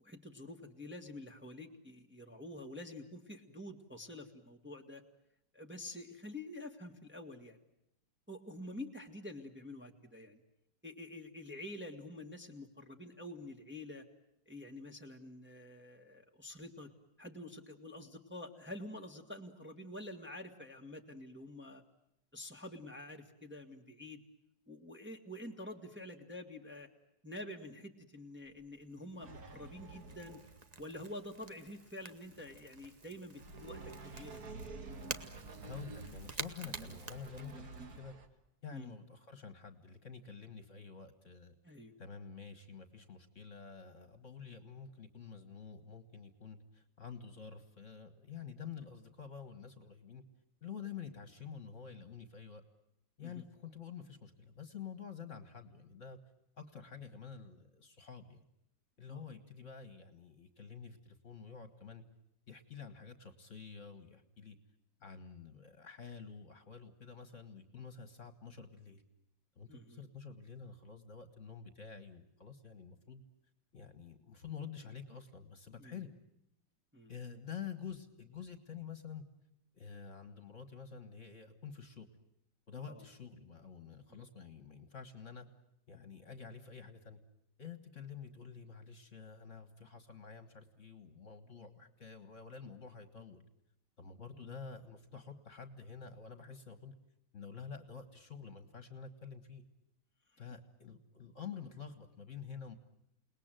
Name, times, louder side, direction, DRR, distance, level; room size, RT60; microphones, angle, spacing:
voice 1, 0.0-5.0 5.5-7.6 8.3-10.4 10.8-14.0 14.5-16.9 17.2-21.8 22.3-24.2 24.7-26.9 27.2-30.4 30.8-34.4 38.7-38.9 41.6-41.9 53.2-53.4 59.1-59.2 69.7-70.0 75.8-76.0 76.9-77.1 82.8-83.0 84.1-84.2, left 1 dB, 5° right, 2 dB, 1.7 m, -48 dB
Crackle / Crack, 28.4-38.0, right 3 dB, 25° right, 1.1 m, -50 dB
sound 1, 29.2-38.3, right 3 dB, 55° right, 2.3 m, -50 dB
voice 2, 35.7-38.2 38.6-41.5 42.0-50.2 50.6-52.6 53.2-56.2 56.6-58.5 59.0-62.0 62.5-64.6 65.0-69.0 69.6-73.2 73.7-76.1 77.1-79.2 79.7-82.1 82.7-85.5 85.9-87.2 87.6-93.4 94.0-96.9 97.3-99.6 100.4-102.7, left 6 dB, 45° left, 9 dB, 1.8 m, -49 dB
29.0 x 19.5 x 9.1 m, 0.83 s
omnidirectional pair, 1.9 m